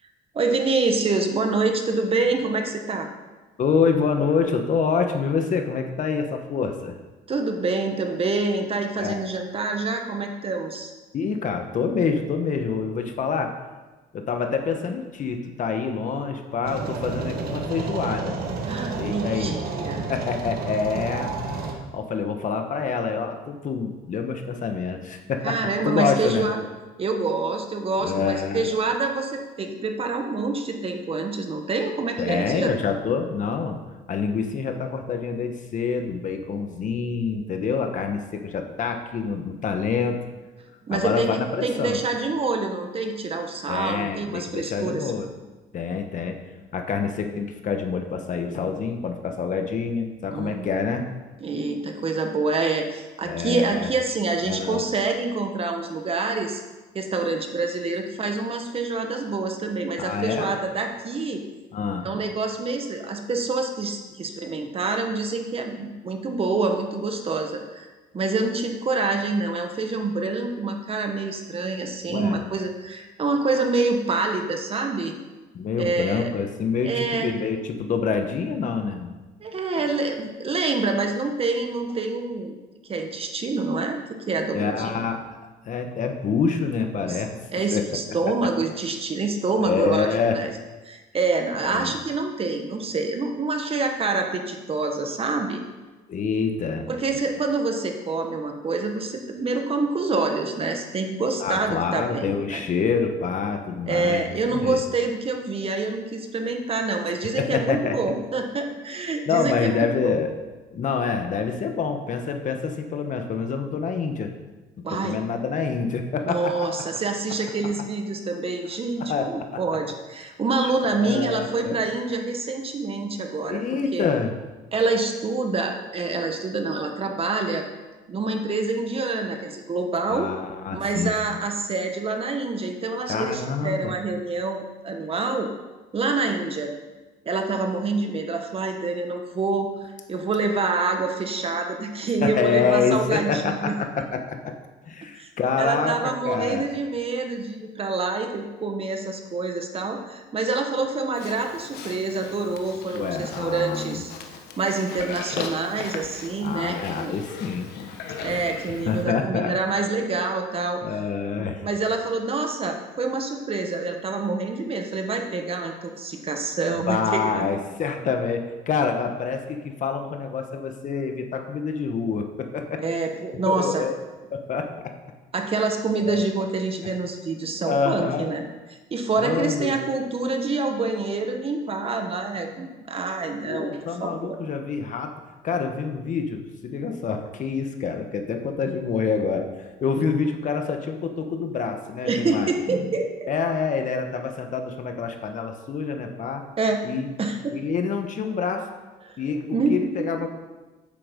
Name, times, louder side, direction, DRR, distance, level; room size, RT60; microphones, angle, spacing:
voice 1, 0.3-3.1 7.3-10.9 18.7-20.1 25.4-26.6 27.0-32.7 40.9-45.1 50.3-50.7 51.4-56.6 56.9-61.4 62.0-75.1 75.8-76.3 76.8-77.3 79.4-82.5 82.9-84.0 84.3-84.9 87.0-87.2 87.5-90.1 90.3-90.5 90.9-95.6 96.9-102.6 103.9-110.1 114.8-115.2 116.2-123.6 123.9-124.0 124.7-127.6 128.1-130.3 130.7-135.5 135.9-136.7 137.2-143.8 145.2-145.3 145.6-154.1 154.6-157.1 158.2-160.8 161.6-167.4 172.8-173.9 175.3-178.4 178.9-183.7 184.0-184.4 190.0-190.1 192.1-193.3 196.6-196.9 197.2-197.6 199.0-199.2 199.5-200.1, right 3 dB, 35° right, 5 dB, 1.3 m, -26 dB
voice 2, 3.6-7.0 9.0-9.2 11.1-13.5 14.1-18.4 19.0-19.6 20.1-21.3 21.6-26.5 28.0-28.7 32.2-33.8 34.1-40.2 40.9-42.0 43.7-45.3 45.7-46.4 46.7-51.0 53.2-53.9 54.4-54.8 60.0-60.5 61.7-62.1 72.1-72.4 75.5-79.1 84.5-85.2 85.6-87.4 87.7-87.9 89.6-90.4 91.6-91.9 96.1-96.9 101.4-104.2 104.5-104.8 107.4-107.9 109.3-110.3 110.7-114.3 114.9-116.7 119.0-119.6 121.0-121.8 123.5-124.3 130.1-131.4 133.1-133.9 142.2-144.5 144.9-146.7 152.9-154.0 156.4-157.7 158.3-158.4 158.9-159.5 160.8-161.6 166.9-172.8 173.4-174.0 174.3-174.9 176.0-176.2 177.7-178.2 179.2-179.8 183.4-185.1 185.4-189.5 189.8-192.5 193.3-196.4 196.8-197.1 197.5-198.7 199.2-200.3, left 5 dB, 50° left, 6 dB, 1.2 m, -26 dB
sound 1, 16.6-21.7, right 4 dB, 65° right, 1.6 m, -30 dB
Livestock farm animals working animals, 151.1-159.0, left 6 dB, 75° left, 1.3 m, -38 dB
8.7 x 8.6 x 5.2 m, 1.2 s
cardioid pair, 110°, 17 cm